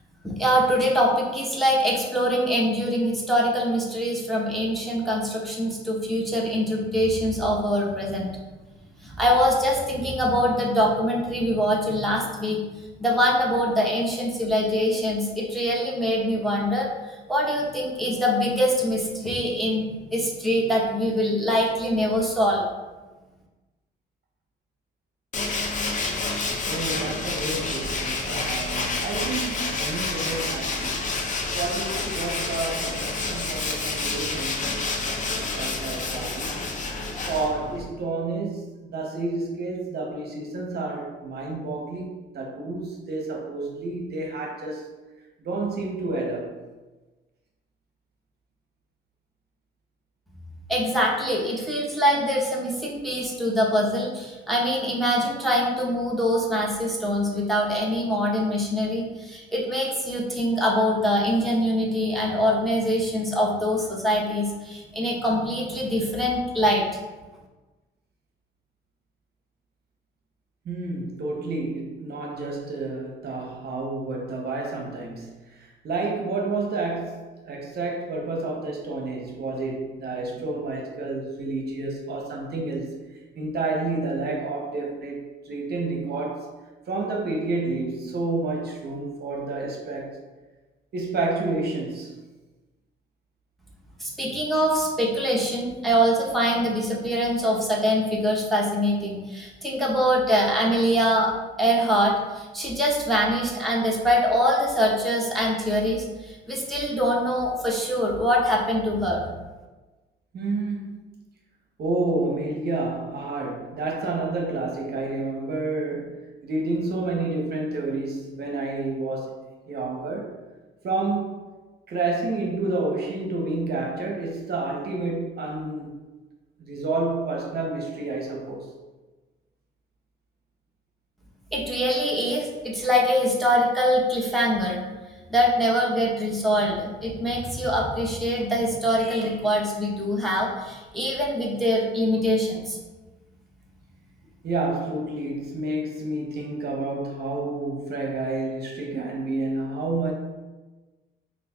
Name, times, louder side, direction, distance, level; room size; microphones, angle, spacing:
voice 1, 0.2-8.3 9.0-12.6 13.0-16.9 17.3-22.6 50.7-66.8 94.0-101.3 101.6-109.2 131.5-134.8 135.3-142.8, equal, ahead, 0.8 m, -23 dB
Tools, 25.3-37.8, left 3 dB, 40° left, 0.5 m, -29 dB
voice 2, 26.7-31.1 31.5-36.6 37.3-44.9 45.4-46.6 70.7-75.3 75.6-83.0 83.4-86.5 86.9-90.2 90.9-92.1 110.3-111.0 111.8-116.2 116.4-119.3 119.7-120.3 120.8-121.5 121.9-126.0 126.6-128.7 144.4-150.1, right 3 dB, 55° right, 0.7 m, -29 dB
5.0 x 2.4 x 2.3 m
cardioid pair, 90°, 20 cm